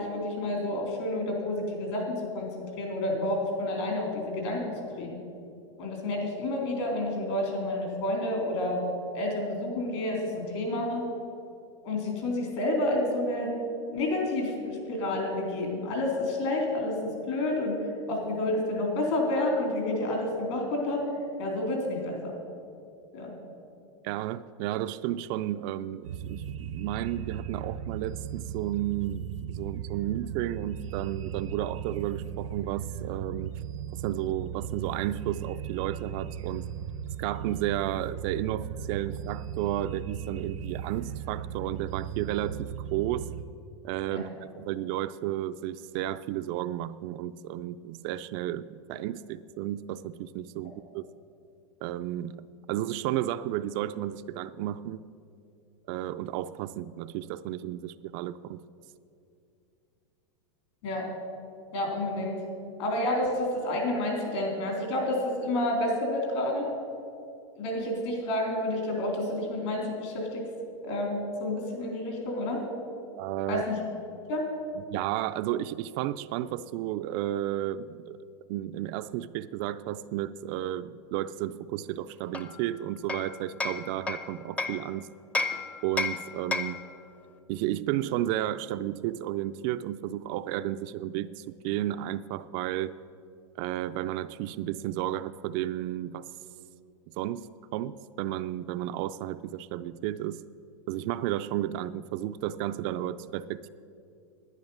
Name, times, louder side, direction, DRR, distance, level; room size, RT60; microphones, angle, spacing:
voice 1, 0.0-4.7 5.0-5.2 5.8-8.8 9.1-11.0 11.8-13.5 13.9-17.8 18.1-21.0 21.4-22.4 23.1-23.4 44.1-44.2 60.8-61.0 61.7-62.4 62.8-66.7 67.5-70.4 70.8-72.6 73.5-73.8 74.3-74.4, left 1 dB, 60° left, 1 dB, 3.9 m, -29 dB
voice 2, 24.0-33.5 33.9-36.7 37.2-43.3 43.8-51.1 51.8-52.4 52.7-55.0 55.9-58.6 73.2-73.6 74.8-78.2 78.5-85.1 85.8-86.8 87.5-92.9 93.6-96.3 97.1-100.4 100.9-103.7, right 13 dB, 45° right, 11 dB, 0.4 m, -32 dB
sound 1, 26.0-43.4, right 8 dB, 90° right, 0.8 m, -37 dB
Hammer, 82.3-84.9 85.4-86.9, left 3 dB, 10° left, 0.6 m, -32 dB
10.5 x 9.9 x 7.2 m, 2.6 s
supercardioid pair, 140°, 16 cm